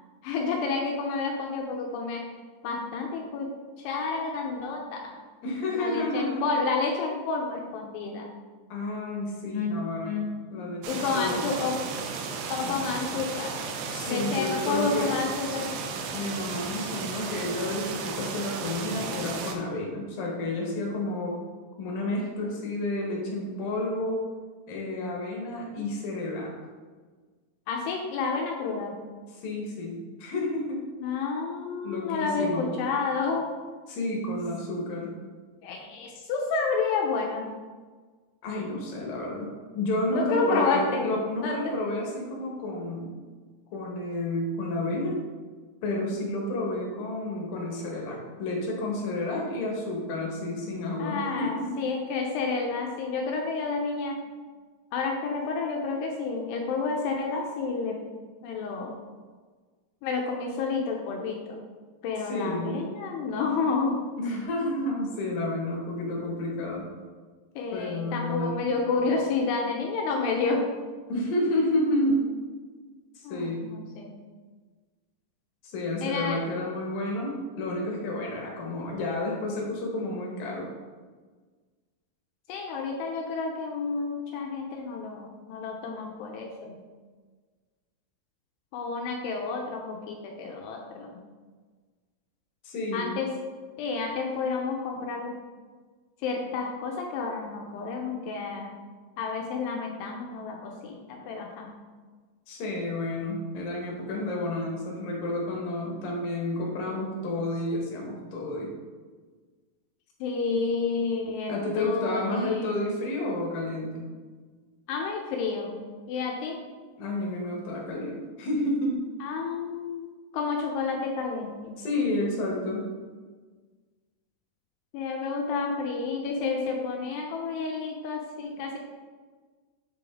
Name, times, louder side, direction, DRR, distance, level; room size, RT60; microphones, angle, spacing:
voice 1, 0.2-2.2 2.6-3.5 3.8-5.1 5.8-8.3 10.8-11.8 12.5-13.6 14.1-15.7 27.7-29.0 31.0-33.5 35.6-37.5 40.1-41.1 41.4-41.7 51.0-54.2 54.9-58.0 58.4-59.0 60.0-61.6 62.0-64.0 67.6-70.6 73.2-74.1 76.0-76.4 82.5-86.8 88.7-91.2 92.9-93.3 93.8-95.4 96.2-98.8 99.2-101.7 110.2-112.7 114.9-115.8 116.1-116.6 119.2-120.1 120.3-121.5 124.9-128.8, left 4 dB, 85° left, 1 dB, 2.4 m, -30 dB
voice 2, 5.4-6.4 8.7-11.4 12.6-12.8 13.9-15.1 16.1-21.4 21.8-24.3 24.7-26.5 29.3-30.9 31.8-32.7 33.9-35.1 38.4-43.2 43.7-45.2 45.8-51.7 62.3-62.8 64.2-66.9 67.7-68.7 71.1-72.3 73.2-73.7 75.6-80.7 92.6-93.1 102.5-108.7 111.5-114.1 117.0-119.0 121.8-122.9, left 1 dB, 65° left, -2 dB, 2.4 m, -30 dB
sound 1, 10.8-19.5, right 5 dB, 85° right, 2.4 m, -34 dB
7.6 x 5.1 x 3.5 m, 1.4 s
omnidirectional pair, 5.4 m